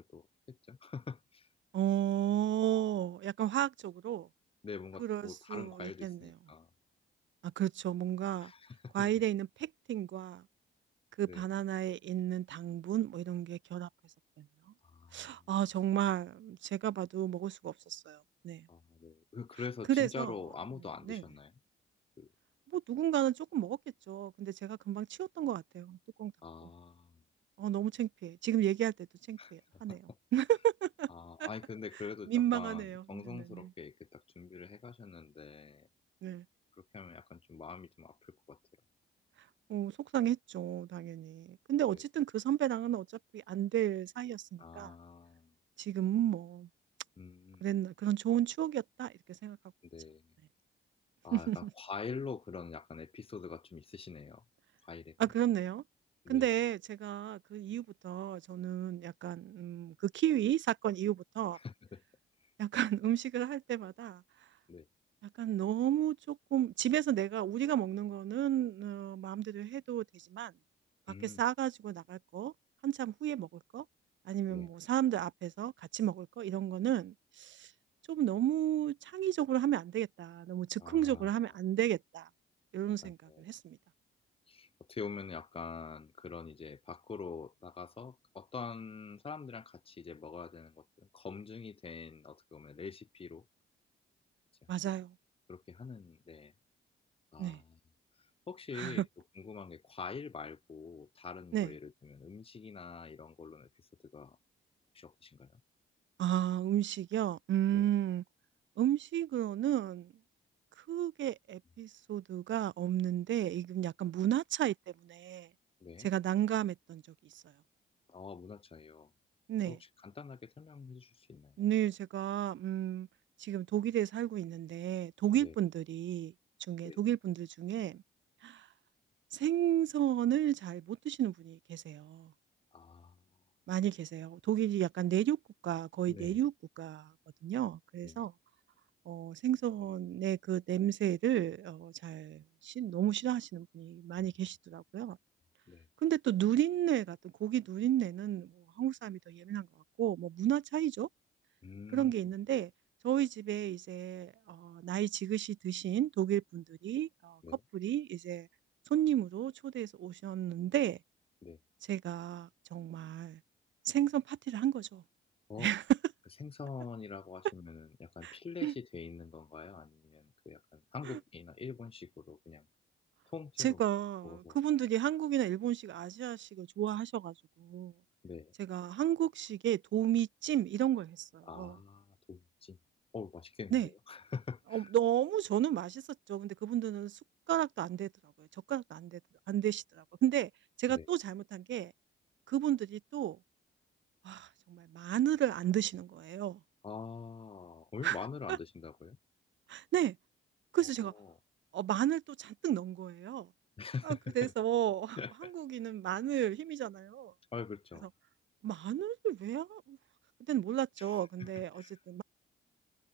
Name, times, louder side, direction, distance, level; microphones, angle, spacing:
voice 1, 0.0-1.5 4.6-6.7 8.4-9.1 11.2-11.4 14.8-15.3 18.7-21.5 22.2-22.3 26.4-27.2 29.4-30.2 31.1-35.9 36.7-38.6 41.9-42.1 44.6-45.5 47.2-47.7 49.9-50.3 51.2-54.4 54.8-55.2 56.2-56.5 61.5-62.0 64.7-64.9 71.1-71.4 74.5-74.7 80.8-81.3 83.0-83.4 84.5-93.4 94.8-95.0 95.5-96.5 97.3-97.8 98.2-99.1 99.3-103.7 104.0-104.4 104.9-105.6 107.7-107.9 115.8-116.1 118.1-119.1 119.6-121.7 125.3-125.5 126.8-127.0 132.7-133.2 136.1-136.4 138.0-138.2 145.7-145.9 151.6-152.1 157.4-157.6 161.4-161.6 165.5-165.7 166.4-172.7 173.3-173.8 174.2-174.6 178.2-178.5 181.4-182.8 183.1-184.9 190.9-191.1 196.8-199.2 201.0-201.4 203.8-204.5 205.2-205.5 207.5-208.1 211.0-212.0, left 5 dB, 30° left, 1.6 m, -45 dB
voice 2, 1.7-4.3 5.0-6.2 7.4-8.5 8.9-10.4 11.2-13.9 14.4-14.5 15.1-18.2 18.4-18.7 19.9-20.3 21.1-21.2 22.7-23.8 24.1-26.3 27.6-28.9 29.3-30.0 30.3-31.1 31.4-31.5 32.3-33.7 36.2-36.4 39.7-43.1 43.3-44.9 45.8-46.7 47.6-49.6 51.3-51.7 55.2-55.8 56.3-61.6 62.6-64.2 65.4-70.5 71.2-72.5 72.8-73.8 74.3-77.7 78.1-82.3 82.7-83.8 94.7-95.1 97.4-97.6 98.7-99.0 101.5-101.7 106.2-108.2 108.8-110.1 110.9-114.7 115.0-115.5 116.0-117.0 119.5-119.8 121.6-123.1 123.4-126.3 126.7-128.0 128.4-128.7 129.3-132.3 133.7-137.1 137.4-138.3 139.1-145.2 146.0-149.7 150.0-151.1 151.9-152.7 153.0-157.4 157.7-158.5 158.9-161.0 161.9-163.4 163.8-165.0 165.6-166.0 168.2-168.3 168.6-168.7 171.1-171.2 173.6-177.9 178.6-181.7 183.7-183.9 184.7-186.0 186.3-187.2 187.5-188.1 188.4-189.2 189.5-190.5 190.8-191.9 192.5-193.4 194.2-196.6 198.0-198.2 199.7-200.2 200.7-201.1 201.7-203.5 204.1-205.2 205.5-207.3 208.6-210.0 210.5-212.2, right 12 dB, 70° right, 1.0 m, -33 dB
wide cardioid pair, 150°, 20 cm